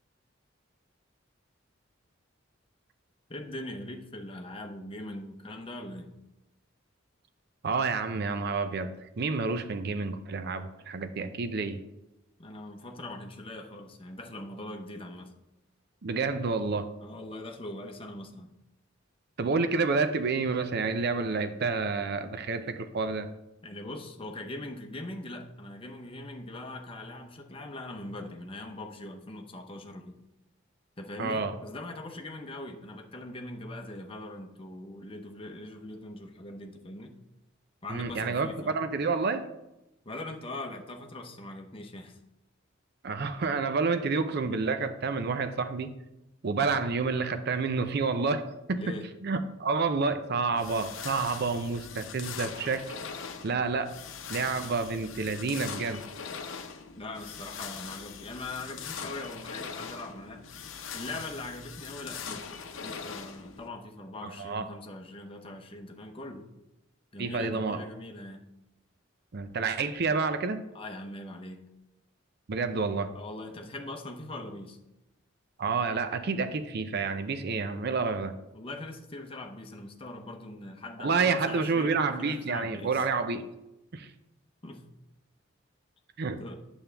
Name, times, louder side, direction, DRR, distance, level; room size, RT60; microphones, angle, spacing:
voice 1, 3.3-6.1 12.4-15.3 17.0-18.5 23.6-30.2 31.0-37.2 37.8-38.8 40.0-42.2 48.7-49.0 56.9-60.4 60.9-62.5 62.8-66.5 67.1-68.4 70.7-71.6 73.1-74.8 78.5-83.1 84.6-84.9 86.4-86.6, left 1 dB, 25° left, 3 dB, 0.9 m, -41 dB
voice 2, 7.6-11.8 16.0-16.9 19.4-23.3 31.2-31.5 37.9-39.5 43.0-45.9 46.4-48.9 49.2-52.8 53.4-53.9 54.3-56.0 64.2-64.6 67.2-67.8 69.3-70.6 72.5-73.1 75.6-78.3 81.0-83.4 83.9-84.1 86.2-86.4, right 4 dB, 55° right, 9 dB, 0.5 m, -29 dB
sound 1, 50.5-63.7, left 6 dB, 75° left, 0.7 m, -41 dB
8.8 x 7.1 x 3.4 m, 0.92 s
head